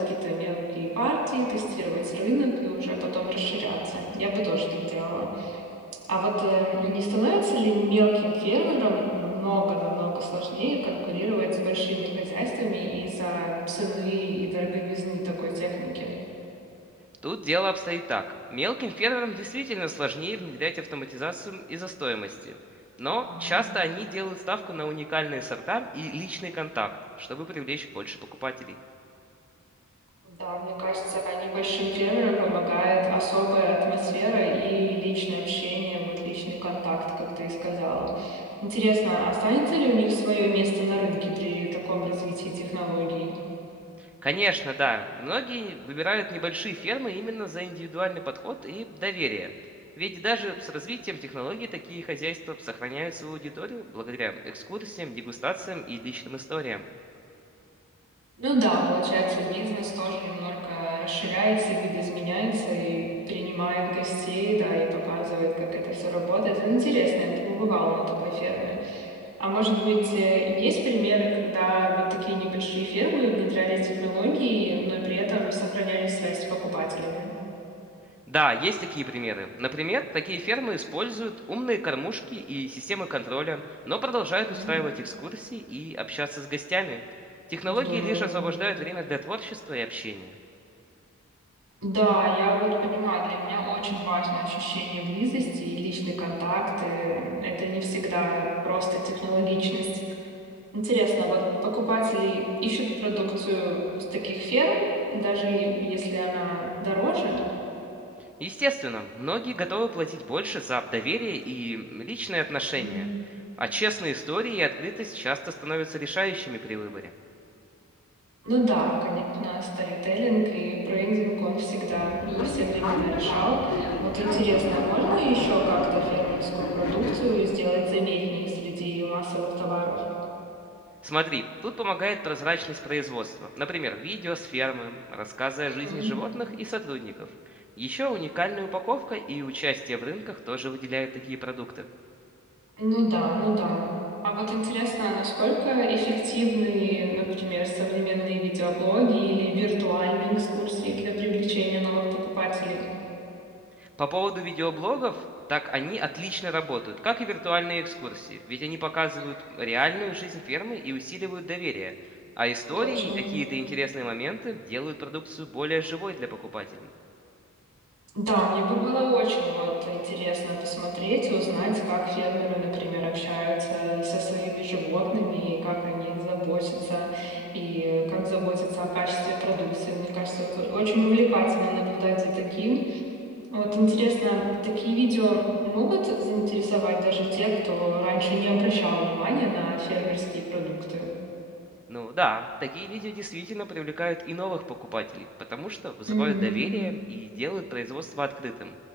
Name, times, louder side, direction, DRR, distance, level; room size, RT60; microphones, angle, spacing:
voice 1, 0.0-5.6 6.1-16.2 23.1-23.6 30.2-43.3 58.4-69.1 69.4-77.3 84.4-84.8 87.7-88.3 91.8-99.9 100.7-103.8 104.1-107.4 112.7-113.0 118.4-130.0 135.8-136.1 142.8-143.9 144.2-152.9 162.8-163.3 168.1-183.0 183.5-191.1 196.1-196.6, right 1 dB, 80° right, -4 dB, 4.1 m, -26 dB
voice 2, 17.2-18.2 18.5-22.6 23.0-26.9 27.2-28.8 44.2-49.5 50.0-56.8 78.3-87.0 87.5-90.3 108.4-113.1 113.6-117.0 131.0-137.1 137.5-141.8 153.8-155.2 155.5-161.9 162.4-166.3 166.5-166.7 191.9-198.7, right 1 dB, 5° right, 6 dB, 0.6 m, -31 dB
Subway metro underground, 121.9-127.6, left 3 dB, 75° left, 0.7 m, -30 dB
26.5 x 21.5 x 2.5 m, 2.8 s
head